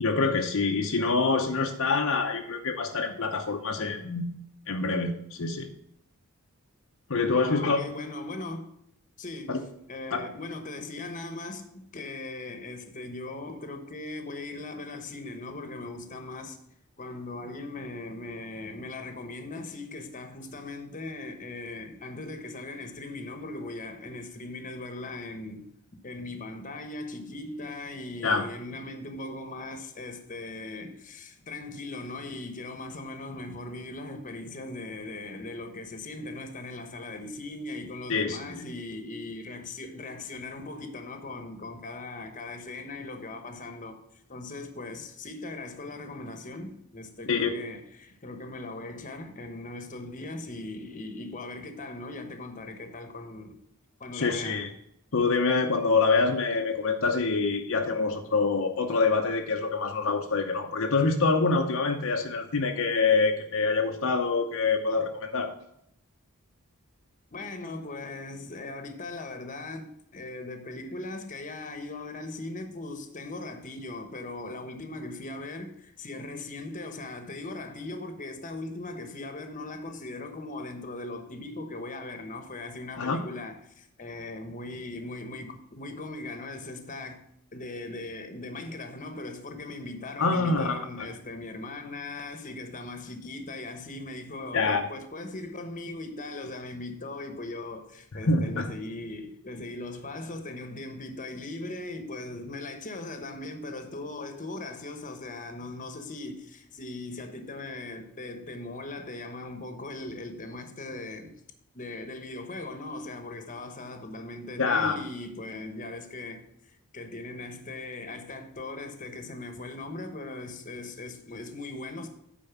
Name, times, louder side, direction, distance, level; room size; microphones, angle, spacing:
voice 1, 0.0-4.3 4.7-5.7 7.1-7.8 9.5-9.6 10.1-10.2 28.2-28.4 38.1-38.7 47.3-47.5 54.1-54.7 55.1-65.5 83.0-83.2 90.2-91.1 94.5-94.9 98.2-98.7 114.6-115.0, left 4 dB, 65° left, 0.8 m, -26 dB
voice 2, 7.3-8.7 9.2-9.6 9.9-16.6 17.0-25.7 26.0-53.6 54.0-54.6 67.3-87.2 87.5-111.3 111.7-122.1, left 2 dB, 35° left, 1.1 m, -39 dB
9.1 x 4.5 x 5.9 m
head